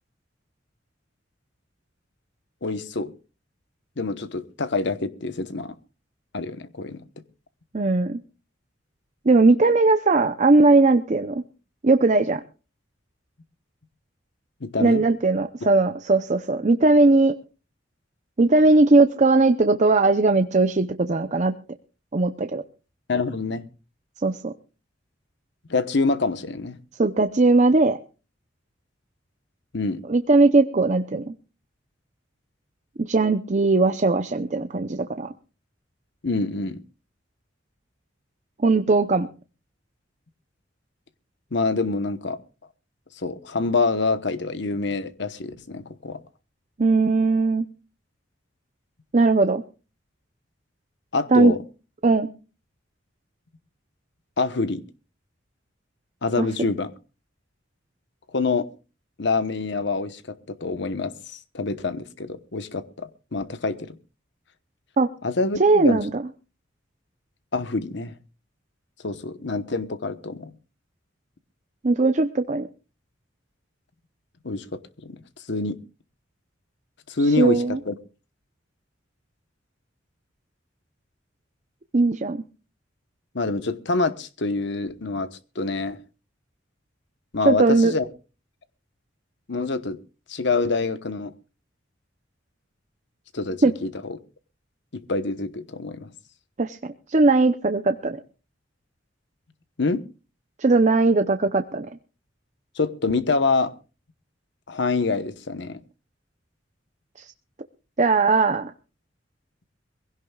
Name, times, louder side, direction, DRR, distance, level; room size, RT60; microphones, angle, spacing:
voice 1, 2.6-3.1 4.0-5.7 6.3-7.0 14.6-15.0 23.1-23.6 25.7-26.8 29.7-30.0 36.2-36.8 41.5-42.4 43.2-46.2 51.1-51.6 54.4-54.8 56.2-56.9 58.3-58.7 59.2-60.3 60.6-64.0 65.2-66.0 67.5-68.1 69.0-70.5 74.4-75.2 75.5-75.8 77.1-77.9 83.3-85.3 85.5-86.0 87.3-88.1 89.5-90.0 90.3-91.3 93.3-94.2 94.9-96.1 99.8-100.0 102.8-103.7 104.7-105.8, left 3 dB, 65° left, 12 dB, 1.1 m, -26 dB
voice 2, 7.7-8.2 9.3-11.4 11.8-12.4 14.8-17.3 18.4-21.5 22.1-22.6 24.2-24.5 27.0-28.0 30.1-31.3 33.1-35.3 38.6-39.3 46.8-47.6 49.1-49.6 51.3-51.5 52.0-52.3 56.4-56.5 65.0-65.1 65.6-66.2 71.8-72.7 77.4-77.8 81.9-82.4 87.4-87.9 93.6-93.7 96.6-98.2 100.6-101.9 107.2-107.3 108.0-108.7, right 3 dB, 40° right, 7 dB, 0.7 m, -19 dB
23.0 x 16.5 x 2.4 m, 0.34 s
head